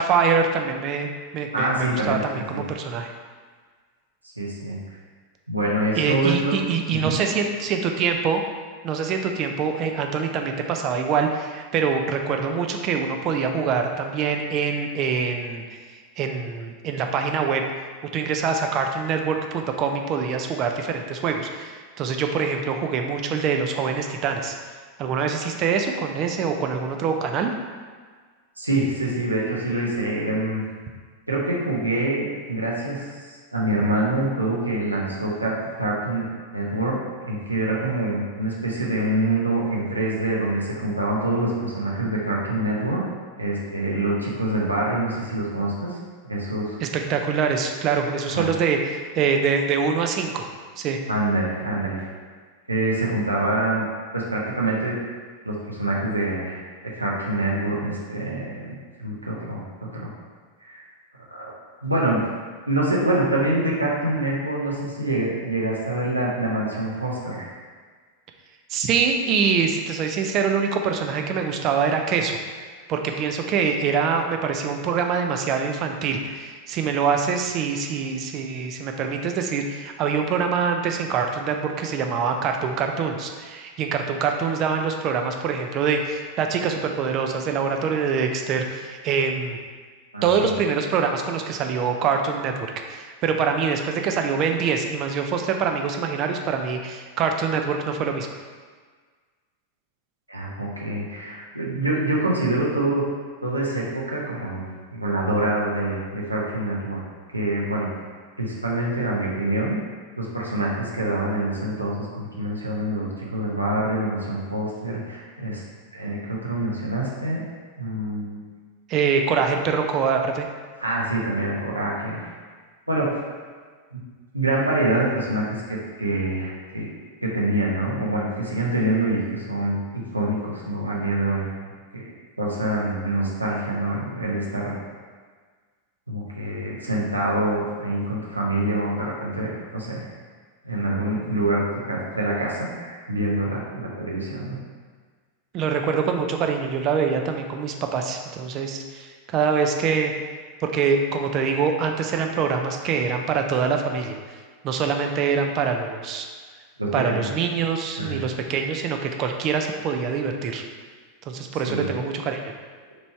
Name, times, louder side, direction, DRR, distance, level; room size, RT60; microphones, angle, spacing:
voice 1, 0.0-3.1 5.9-8.4 8.8-15.8 16.2-17.6 18.1-24.5 25.0-27.5 46.8-50.5 50.8-51.0 68.7-89.6 90.2-98.3 118.9-120.5 145.5-150.1 150.6-154.2 154.6-156.3 156.9-160.6 161.3-162.5, right 6 dB, 35° right, 4 dB, 0.4 m, -24 dB
voice 2, 1.5-2.2 2.5-2.6 4.4-4.8 5.5-6.5 6.9-7.2 28.6-30.6 31.3-33.1 33.5-36.2 36.5-37.0 37.3-43.0 43.4-46.0 46.2-46.8 48.3-48.5 51.1-52.0 52.7-53.8 54.1-54.9 55.4-56.6 57.0-60.1 60.6-60.8 61.3-61.5 61.8-62.2 62.7-67.5 90.1-90.3 100.3-103.0 103.4-104.6 104.9-107.0 107.3-107.9 108.4-109.8 110.2-115.6 115.9-117.4 117.8-118.4 120.8-122.3 122.9-123.1 123.9-124.0 124.3-126.9 127.2-131.5 131.9-132.1 132.4-134.8 136.1-140.1 140.6-144.6 156.8-157.2 158.0-158.2 161.7-161.9, right 1 dB, 85° right, -4 dB, 0.7 m, -25 dB
3.1 x 2.6 x 4.3 m, 1.5 s
figure-of-eight pair, 90°, 0 cm